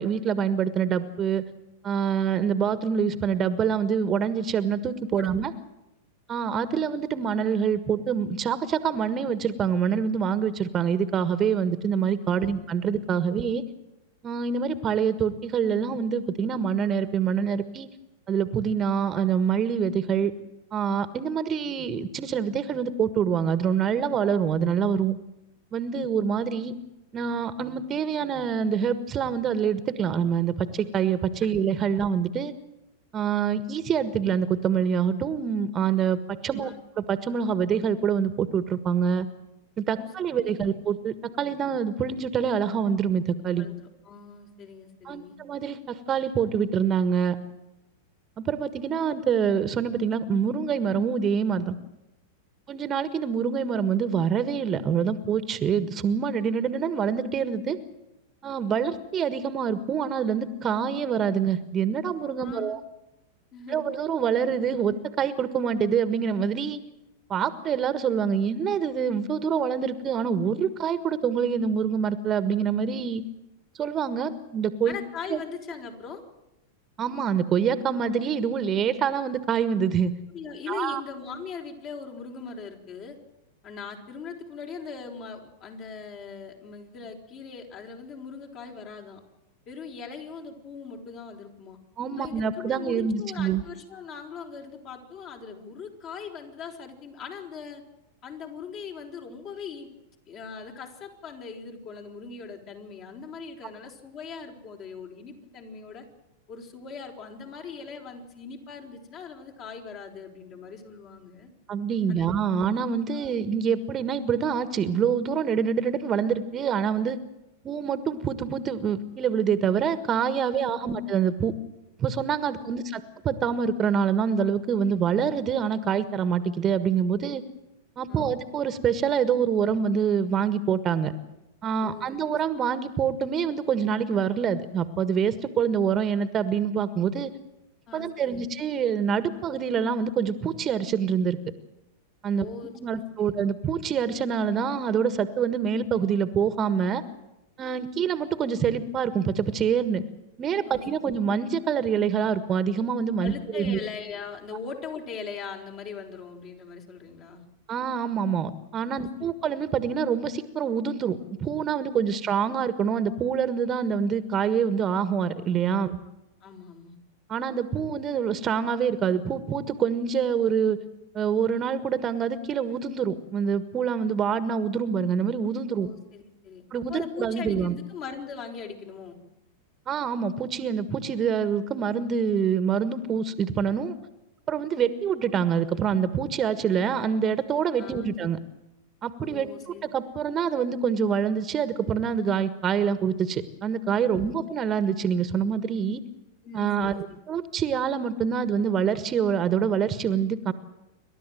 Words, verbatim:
வீட்ல பயன்படுத்தின டப்பு, ஆ இந்த பாத்ரூம்ல யூஸ் பண்ண டப்பெல்லாம் வந்து உடைஞ்சிருச்சு அப்டின்னா தூக்கி போடாம, ஆ அதில வந்துட்டு மணல்கள் போட்டு சாக்கு சாக்கா மண்ணையும் வச்சிருப்பாங்க. மணல் வந்து வாங்கி வச்சிருப்பாங்க. இதுக்காகவே வந்துட்டு இந்த மாரி கார்டனிங் பண்றதுக்காகவே, ஆ இந்த மாரி பழைய தொட்டிகள்லலாம் வந்து பார்த்தீங்கன்னா, மண்ண நிரப்பி மண்ண நிரப்பி அதில புதினா, அந்த மல்லி விதைகள், ஆ இந்த மாதிரி சின்ன சின்ன விதைகள் வந்து போட்டு விடுவாங்க. அது நல்லா வளரும். அது நல்லா வரும். வந்து ஒரு மாதிரி நான் நம்ம தேவையான அந்த ஹெர்ப்ஸ்லாம் வந்து அதில எடுத்துக்கலாம். நம்ம அந்த பச்சை காய், பச்சை இலைகள்லாம் வந்துட்டு ஆ ஈஸியா எடுத்துக்கலாம். அந்த கொத்தமல்லி ஆகட்டும், அந்த பச்சை மிளகா பச்சை மிளகா விதைகள் கூட வந்து போட்டு விட்டுருப்பாங்க. இந்த தக்காளி விதைகள் போட்டு தக்காளி தான் அது புளிஞ்சு விட்டாலே அழகா வந்துருமே தக்காளி. வந்துரும். ஆ சரிங்க, சரிங்க. அந்த மாதிரி தக்காளி போட்டு விட்டுருந்தாங்க. அப்புறம் பார்த்தீங்கன்னா, அந்த சொன்னேன் பார்த்தீங்களா, முருங்கை மரமும் இதே மாரி தான். கொஞ்ச நாளைக்கு இந்த முருங்கை மரம் வந்து வரவே இல்ல. அவ்வளோதான் போச்சு. இது சும்மா நெடு நெடு நெடுன்னு வளர்ந்துகிட்டே இருந்தது. ஆ வளர்ச்சி அதிகமா இருக்கும். ஆனா, அதுல வந்து காயே வராதுங்க. இது என்னடா முருங்கை ஆ. மரம் இவ்வளவு தூரம் வளருது, ஒத்த காய் குடுக்க மாட்டேது அப்படிங்கிற மாதிரி பார்க்குற எல்லாரும் சொல்லுவாங்க. "என்னது இது இவ்ளோ தூரம் வளர்ந்துருக்கு. ஆனா ஒரு காய் கூட தொங்கலையே இந்த முருங்கை மரத்துல" அப்படிங்கிற மாரி சொல்லுவாங்க. இந்த கொய் ஆனா காய் வந்துச்சாங்க அப்புறம்? ஆமா. அந்த கொய்யாக்கா மாதிரியே இதுவும் லேட்டா தான் வந்து காய் வந்தது. அப்படியா? ஏன்னா எங்க மாமியார் வீட்ல ஒரு முருங்கை மரம் இருக்கு. நான் திருமணத்துக்கு முன்னாடியே அந்த ம அந்த ம இதுல கீரை அதுல வந்து முருங்கைக்காய் வராதாம். வெறும் இலையும், அந்த பூவும் மட்டும் தான் வந்திருக்குமா. ஆனா ஆமாங்க. இந்த திருமணம் அப்படிதாங்க முடிஞ்சு ஒரு இருந்துச்சு. அஞ்சு வருஷம் நாங்களும் அங்க இருந்து பார்த்தோம். அதுல ஒரு காய் வந்ததா சரித்தி ஆனா அந்த அந்த முருங்கை வந்து ரொம்பவே அ அது கசப்பு அந்த இது இருக்கும்ல, அந்த முருங்கையோட தன்மை. அந்த மாரி இருக்காது. நல்லா சுவையா இருக்கும். அது ஒரு இனிப்பு தன்மையோட ஒரு சுவையா இருக்கும். அந்த மாரி இலை வந்து இனிப்பா இருந்துச்சுன்னா, அதுல வந்து காய் வராது அப்படின்ற மாரி சொல்லுவாங்க. அது அப்டிங்களா? ஆனா வந்து இங்க எப்படின்னா, இப்படிதான் ஆச்சு. இவ்ளோ தூரம் நெடு நெடு நெடுன்னு வளர்ந்துருக்கு. ஆனா வந்து பூ மட்டும் பூத்து பூத்து வி கீழ விழுதே தவிர, காயாவே ஆக மாட்டேது அந்த பூ. இப்ப சொன்னாங்க அதுக்கு வந்து சத்து பத்தாம இருக்கிறனால தான் அந்த அளவுக்கு வந்து வளருது. ஆனா காய் தர மாட்டேங்குது அப்படிங்கும்போது, அப்போ ஆ. அதுக்கு ஒரு ஸ்பெஷலா ஏதோ ஒரு உரம் வந்து வாங்கி போட்டாங்க. ஆ ஓ! அந்த உரம் வாங்கி போட்டுமே வந்து கொஞ்ச நாளைக்கு வரல அது. அப்போ அது வேஸ்ட்டு போல இந்த உரம் என்னத்த அப்படின்னு பார்க்கும்போது, ஆ அப்பதான் சரிங்க. தெரிஞ்சுச்சு நடுப்பகுதியிலலாம் வந்து கொஞ்சம் பூச்சி அரிச்சிட்டு இருந்திருக்கு. அந்த ஓ! முருங்க சரி, மரத்தோட சரிங்க. அந்த பூச்சி அரிச்சனால தான் அதோட சத்து வந்து மேல் பகுதியில போகாம, அ கீழ மட்டும் கொஞ்சம் செழிப்பா இருக்கும் பச்சை பச்சேர்ன்னு. மேல ஓ! சரி, பார்த்தீங்கன்னா, கொஞ்சம் சரி. மஞ்ச கலர் இலைகளா இருக்கும். அதிகமா வந்து மஞ்சள் பழுத்த கலர் இலையா, இந்த ஓட்ட ஓட்ட இலையா அந்த மாரி வந்துரும் அப்படின்ற மாரி சொல்றீங்களா? ஆ ஆமாமா. ஆனா ஓ! அந்த சரி. பூக்களுமே பார்த்தீங்கன்னா, ரொம்ப சீக்கிரம் உதிர்ந்துரும். பூனா வந்து கொஞ்சம் ஸ்ட்ராங்கா இருக்கணும். அந்த பூல இருந்து தான் அந்த வந்து காயே வந்து ஆகும் வர இல்லையா? ஆமா, ஆமா. ஆனா அந்த பூ வந்து அவ்வளோ ஸ்ட்ராங்காவே இருக்காது. பூ பூத்து கொஞ்சம் ஒரு அ ஒரு நாள் கூட தங்காது. கீழ உதிர்ந்துரும். அந்த பூலாம் வந்து வாடுனா உதிரும் பாருங்க. அந்த மாரி ஓ! உதிர்ந்துரும். சரி, சரி. அப்படி அப்போ அந்த பூச்சி உதிரக்கூடாதுன்னு சொல்லுவாங்க. அடிக்கிறதுக்கு மருந்து வாங்கி அடிக்கணுமோ? ஆ ஆமா. பூச்சி அந்த பூச்சி இதுக்கு மருந்து மருந்தும் பூஸ் இது பண்ணணும். அப்புறம் வந்து வெட்டி விட்டுட்டாங்க. அதுக்கப்புறம் அந்த பூச்சி ஆச்சுல்ல, அந்த இடத்தோட ஆ வெட்டி சரி. விட்டுட்டாங்க. அப்படி ஓ! வெட்டி சரி. விட்டக்கப்புறம் தான் அது வந்து கொஞ்சம் வளர்ந்துச்சு. அதுக்கப்புறம் தான் அது காய் காயெல்லாம் குடுத்துச்சு. அந்த காய் ஓ! ரொம்பவே நல்லா இருந்துச்சு. நீங்க சொன்ன மாதிரி, ஆ ம். சரி, அந்த சரி. பூச்சியால மட்டும் தான் அது வந்து வளர்ச்சியோட அதோட வளர்ச்சி வந்து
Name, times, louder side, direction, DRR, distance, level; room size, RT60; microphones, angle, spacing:
voice 1, 0.0-1.4 1.8-5.5 6.3-13.6 14.2-17.9 18.3-20.3 20.7-25.2 25.7-26.7 27.1-32.5 33.1-39.3 39.8-43.7 45.0-47.4 48.4-51.7 52.7-57.8 58.4-62.8 63.7-66.8 67.3-73.2 73.8-75.0 75.3-75.4 77.0-80.1 80.7-81.0 92.0-93.6 111.7-117.2 117.6-121.5 122.0-127.4 128.0-131.1 131.6-137.3 137.9-141.4 142.2-142.5 142.8-147.0 147.6-150.0 150.4-153.8 157.7-166.0 167.3-170.8 171.1-175.9 176.7-177.8 179.9-184.0 184.5-188.4 189.0-196.0 196.5-200.5, right 7 dB, 30° right, 13 dB, 1.6 m, -26 dB
voice 2, 36.4-36.8 39.9-40.1 40.5-40.6 43.6-45.4 62.4-62.8 63.5-63.9 74.8-76.2 80.3-83.2 83.6-89.2 89.7-91.8 92.2-97.8 98.2-99.9 100.3-106.1 106.5-111.5 112.2-112.3 113.1-113.3 120.5-121.0 122.5-122.8 128.1-128.3 131.8-132.4 137.9-138.5 142.3-143.3 150.6-150.8 153.2-157.5 158.9-159.3 161.9-162.1 165.8-165.9 166.4-167.0 175.8-176.6 176.9-179.2 187.8-188.1 189.2-189.8 194.0-194.4 196.4-197.2, left 5 dB, 40° left, 3 dB, 5.1 m, -40 dB
28.5 x 12.5 x 9.2 m, 0.93 s
hypercardioid pair, 100°, 0 cm